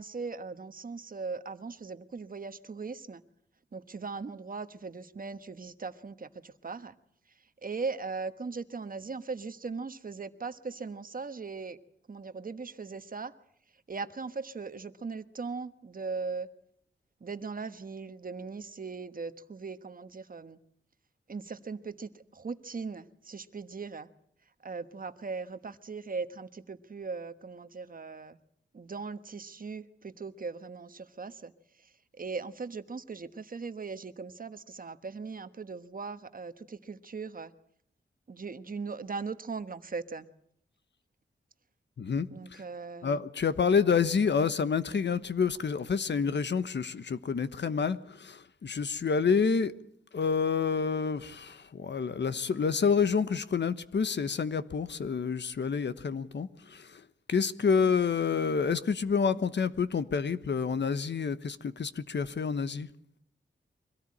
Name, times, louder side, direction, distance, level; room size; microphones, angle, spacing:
voice 1, 0.0-3.2 3.7-6.9 7.6-11.8 12.1-13.3 13.9-16.5 17.2-20.6 21.3-24.1 24.6-28.4 28.7-31.5 31.8-31.9 32.2-37.5 38.3-40.3 42.3-43.1, right 4 dB, 50° right, 1.3 m, -39 dB
voice 2, 42.0-42.6 43.0-49.7 50.1-62.9, left 6 dB, 70° left, 1.2 m, -28 dB
24.0 x 18.0 x 8.7 m
wide cardioid pair, 105°, 19 cm